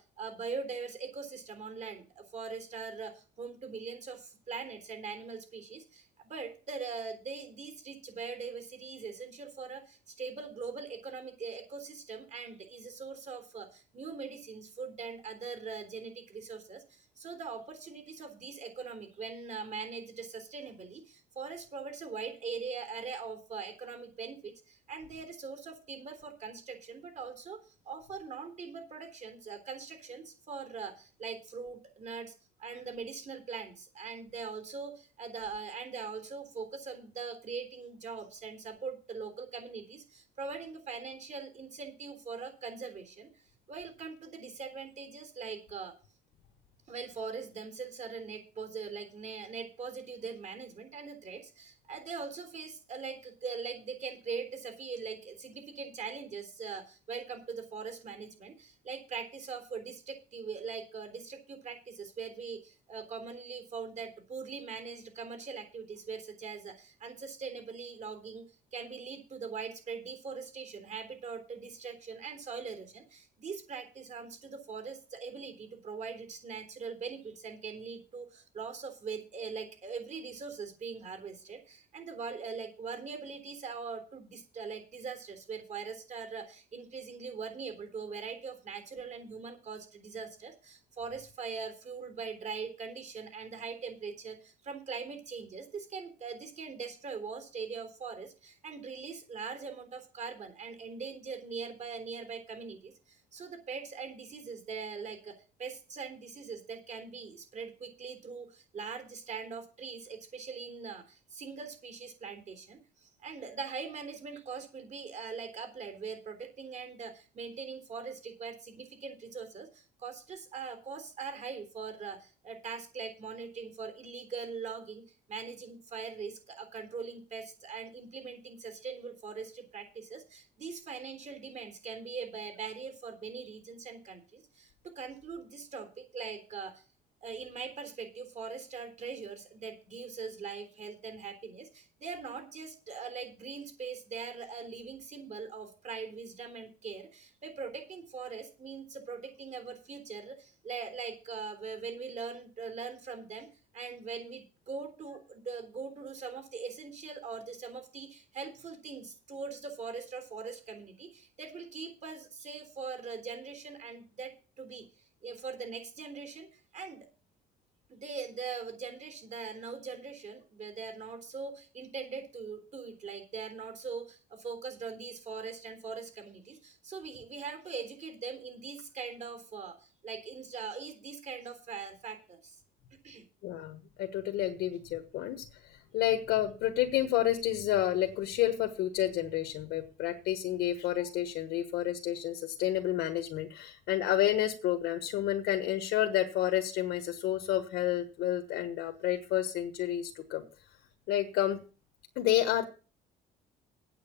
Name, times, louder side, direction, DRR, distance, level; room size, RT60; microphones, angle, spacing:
voice 1, 0.0-32.3 32.6-43.4 43.7-45.9 46.9-68.4 68.7-136.8 137.2-153.5 153.7-167.1 167.9-182.6 183.0-183.2, right 5 dB, 45° right, 7 dB, 3.6 m, -42 dB
voice 2, 183.4-200.4 201.1-201.6 202.1-202.7, left 12 dB, 80° left, 6 dB, 1.3 m, -30 dB
8.9 x 7.7 x 7.2 m, 0.36 s
cardioid pair, 110°, 17 cm